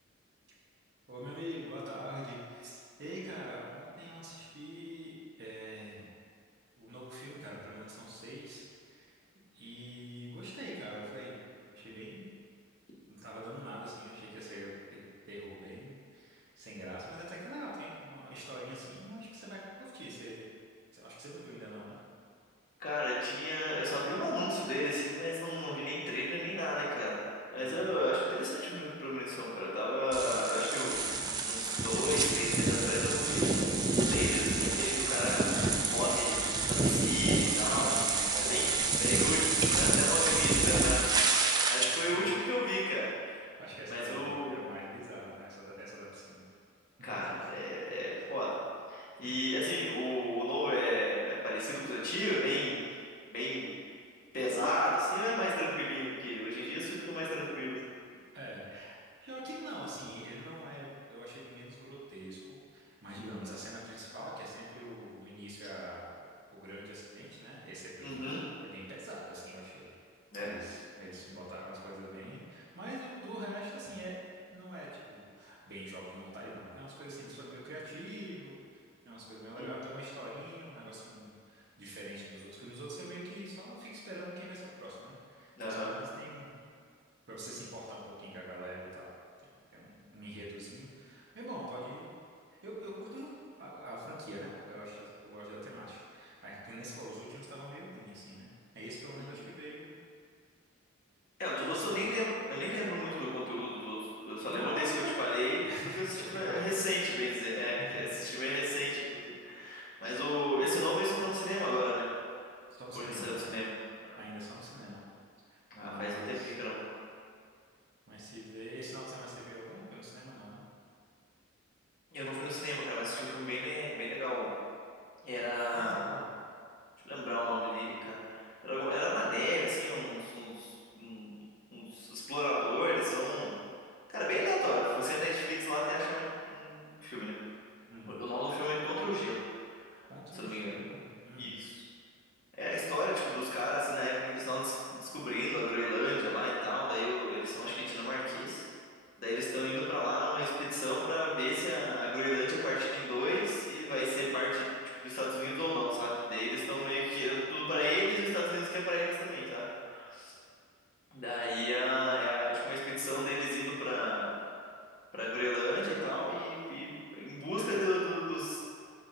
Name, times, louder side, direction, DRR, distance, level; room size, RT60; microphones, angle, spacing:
voice 1, 1.1-6.0 6.8-9.1 9.5-11.4 11.7-12.3 13.1-20.5 20.9-22.0 27.6-27.9 38.1-39.6 39.9-40.7 41.7-42.2 43.6-46.4 47.0-47.5 48.1-48.3 49.2-49.3 54.6-54.7 56.6-56.7 58.3-66.3 66.5-68.4 68.6-69.9 70.4-74.1 74.5-78.6 79.0-86.5 87.3-89.1 89.7-92.1 92.5-93.3 93.6-100.0 101.5-102.0 104.5-105.2 105.6-106.8 107.8-108.1 110.0-110.1 112.7-113.5 114.2-115.0 115.5-116.5 118.1-120.6 125.7-126.3 137.9-138.1 140.1-141.5 156.8-156.9 159.9-160.1, right 1 dB, 55° right, -6 dB, 1.3 m, -45 dB
voice 2, 22.8-27.2 27.5-38.7 39.0-41.0 41.3-43.6 43.9-44.5 47.0-48.5 48.9-52.8 53.3-53.7 54.3-57.8 64.1-64.3 68.0-68.4 70.3-70.5 79.6-79.8 85.6-85.9 99.2-99.3 101.4-105.6 105.9-112.0 112.9-113.7 115.7-116.8 122.1-124.5 125.2-126.0 127.0-131.3 131.7-133.5 134.1-137.3 138.0-139.4 139.8-140.1 140.3-140.7 141.4-141.8 142.6-148.7 149.2-154.7 155.0-159.6 159.9-160.3 161.1-164.3 165.1-168.6, left 1 dB, 45° left, -6 dB, 1.6 m, -34 dB
sound 1, 30.1-42.1, right 3 dB, 20° right, 0.3 m, -29 dB
7.1 x 6.0 x 2.7 m, 2.2 s
head